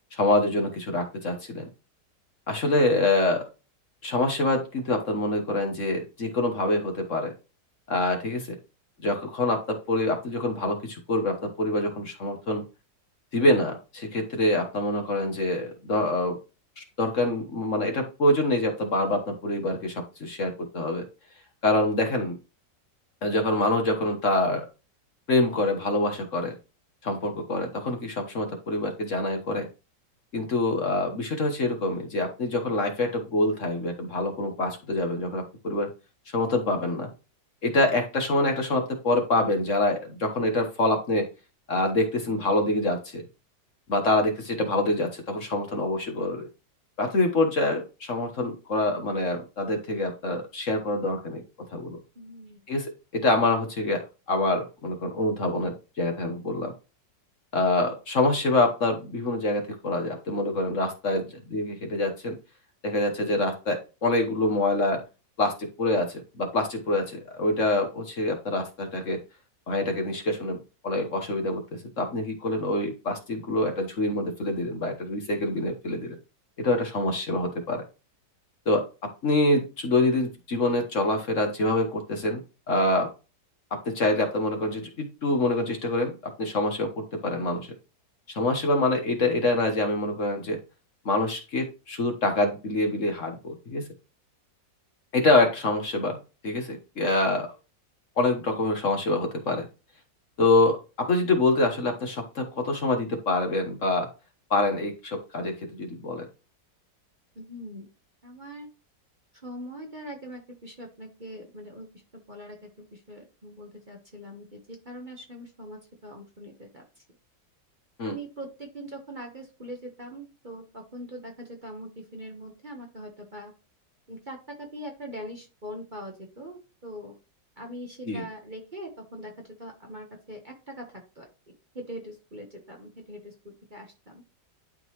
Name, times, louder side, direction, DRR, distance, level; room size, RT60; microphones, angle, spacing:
voice 1, 0.1-1.6 2.5-3.4 4.0-7.3 7.9-8.6 9.0-12.6 13.3-16.4 16.8-21.0 21.6-22.4 23.2-24.6 25.3-26.6 27.0-29.7 30.3-35.9 36.3-37.1 37.6-41.3 41.7-43.3 43.9-46.5 47.0-51.4 51.7-52.0 52.7-56.7 57.5-62.4 62.8-65.0 65.4-69.2 69.7-70.6 70.8-71.6 72.0-76.2 76.6-77.8 78.6-82.4 82.7-83.1 83.7-87.7 88.3-90.6 91.0-93.8 95.1-96.2 96.4-97.5 98.2-99.7 100.4-104.1 104.5-106.3 118.0-118.1 128.1-128.2, left 2 dB, 50° left, 4 dB, 1.5 m, -26 dB
voice 2, 52.1-52.6 107.3-107.9 108.2-108.7 109.4-111.9 112.3-117.0 118.0-123.5 124.1-127.1 127.6-134.2, equal, 30° right, 1 dB, 1.3 m, -42 dB
11.5 x 3.9 x 3.0 m, 0.30 s
omnidirectional pair, 1.9 m